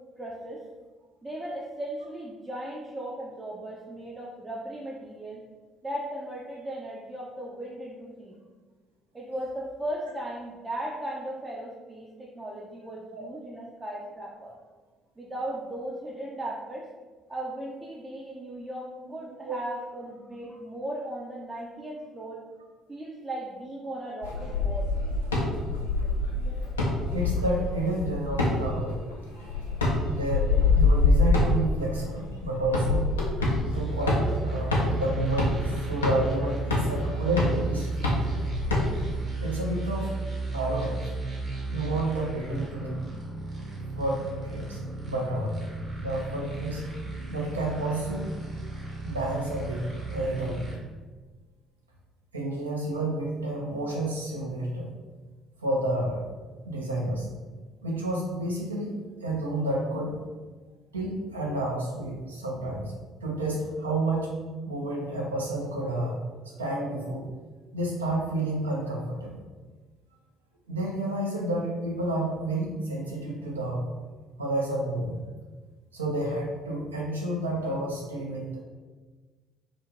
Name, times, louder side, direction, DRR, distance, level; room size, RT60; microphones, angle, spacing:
voice 1, 0.2-0.6 1.2-5.4 5.8-8.4 9.1-14.6 15.2-16.9 17.3-22.4 22.9-24.9, right 1 dB, 20° right, -3 dB, 0.4 m, -37 dB
sound 1, 24.2-39.2, left 3 dB, 80° left, 0.4 m, -26 dB
voice 2, 27.1-29.0 30.1-33.1 33.7-37.9 39.4-40.1 40.5-41.0 41.7-43.0 44.0-44.8 45.1-45.6 46.0-46.8 47.3-48.3 49.0-50.8 52.3-54.9 55.6-56.2 56.6-57.3 57.8-60.2 60.9-62.9 63.2-64.3 64.7-66.2 66.5-67.3 67.7-69.4 70.7-73.8 74.4-75.2 75.9-78.6, right 1 dB, 80° right, -2 dB, 0.4 m, -30 dB
sound 2, 33.4-50.7, right 3 dB, 45° right, 0.8 m, -34 dB
2.5 x 2.4 x 3.0 m, 1.4 s
figure-of-eight pair, 50°, 0 cm